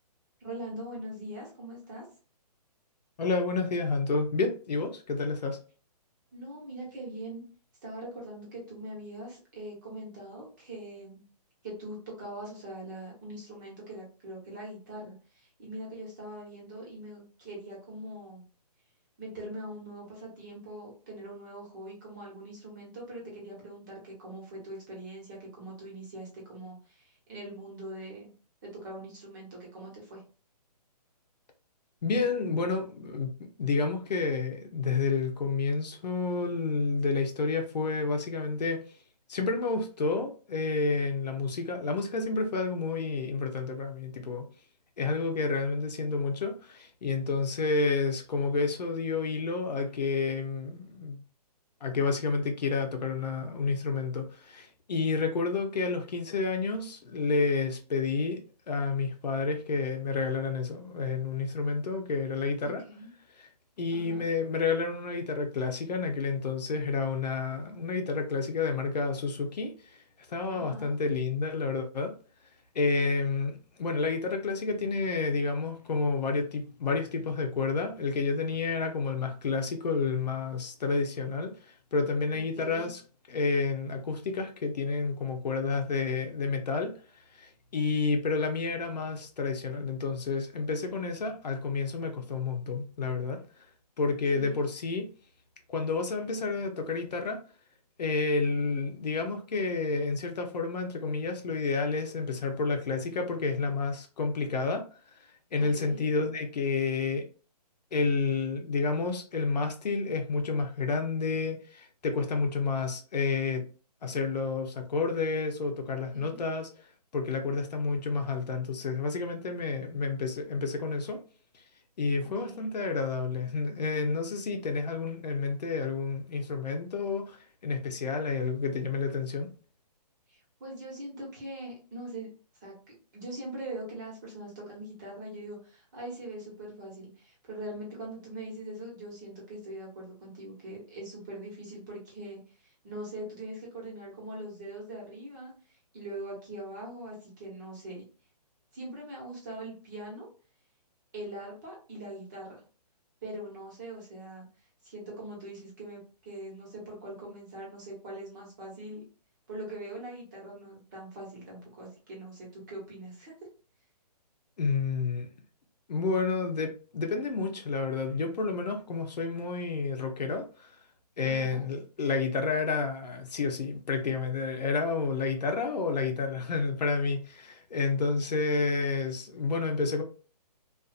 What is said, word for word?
Rolando, buenos días, ¿cómo estás? Hola, buenos días, Anto. Bien, ¿y vos? ¿Qué tal estás? No, mira qué bien. Estaba recordando que tú me habías eh, comentado que, que tú tocabas, o sea, la- un instrumento que era, creo que la guitarra. Y mira que yo estaba viendo y me quería como meterme a un nuevo pasatiempo, tener un nuevo hobby como algún instrumento, pero te quería preguntar que cómo fue tu experiencia, que cómo tú iniciaste como en el mundo de, de tocar un instrumento, que cómo te fue. Bien, bueno, mm, digamos que desde el comienzo l- de la historia fue básicamente, siempre me gustó eh, la música. La música siempre fue algo muy importante para mí, tipo, es algo que realmente siento mucho y entonces como que eso dio hilo a que, mm, a que básicamente quiera tocar una- un instrumento. Y recuerdo que a los quince años les pedí a mis padres que me regalaran eso, en un instrumento que era la Ok, guitarra. Y ajá, me, me regalaron una guitarra clásica, en aquel entonces era una, una guitarra clásica de marca Suzuki. Estaba ajá, bastante linda, la verdad. Em, bueno, la guitarra clásica tiene, digamos, como varios, tip- varios tipos de cuerda. El que yo tenía era como el más clásico, el más tradicional, pero también hay ok. guitarras eh, acústicas que tienen como cuerdas de, de metal. Y, pero la mía era más tradicional, entonces empecé con esa, al comienzo me costó un montón, la verdad, porque de Sí, por sí, cuando vas a empezar a tocar guitarra, el- digamos que en cierta forma, entre comillas, lo ideal es empezar por la clásica porque es la más complicada, en el ok, sentido de que el, digamos, el mástil es mucho más grande, te cuesta mucho más eh, hacer los acordes o tocar las ujú, notas porque la cuerda está mucho más alta. Entonces, básicamente me, me empecé, empecé con eso y fue ok. bastante agradable. Eh, no sé si tenés algún, en mente algún instrumento en especial, hay algo que te llame la atención. Pues yo siento que, no sé, o sea, que- yo siempre veo que las personas tocan guitarra y yo digo, ay, se ve súper fácil, pero realmente cuando tú me dices eso, yo siento que estoy de acuerdo contigo, que es súper difícil porque, no sé, tú tienes que coordinar como los dedos de arriba y luego aquí abajo, así que no sé, siempre me ha gustado el piano, el arpa y la guitarra, pero no sé, o sea, siento como tú dices que me, que no sé por cuál comenzar, no sé cuál es más fácil. Por lo que veo, la guitarra no es tan fácil tampoco, así que no sé, ¿tú qué opinas? Mm, bueno, de- depende mucho, la verdad. Yo por lo menos como soy muy rockero, Ajá, Eh, la guitarra era sí o sí, prácticamente. Era o la guitarra o la guitarra para mí. Entonces, bueno, empecé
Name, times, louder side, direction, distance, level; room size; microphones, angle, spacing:
voice 1, 0.4-2.0 6.3-7.4 7.8-11.2 11.6-18.4 19.2-28.3 28.6-30.2 62.6-63.1 63.9-64.3 70.5-70.9 82.3-82.9 91.2-91.3 94.3-94.6 105.6-106.0 116.1-116.4 122.2-122.6 130.3-132.3 132.6-148.0 148.7-150.3 151.1-152.6 153.2-154.4 154.8-159.0 159.5-163.3 171.2-171.6, right 1 dB, 30° right, 1.2 m, -42 dB
voice 2, 3.2-5.6 32.0-33.3 33.6-38.8 39.3-44.5 45.0-51.2 51.8-58.4 58.7-62.8 63.4-63.5 63.8-69.7 70.3-72.1 72.7-81.5 81.9-83.0 83.3-86.9 87.3-93.4 94.0-95.1 95.7-97.4 98.0-104.8 105.5-107.2 107.9-113.6 114.0-116.7 117.1-121.2 122.0-129.5 164.6-165.3 165.9-170.8 171.2-180.0, left 4 dB, 75° left, 0.7 m, -30 dB
2.5 x 2.4 x 2.4 m
hypercardioid pair, 165°, 21 cm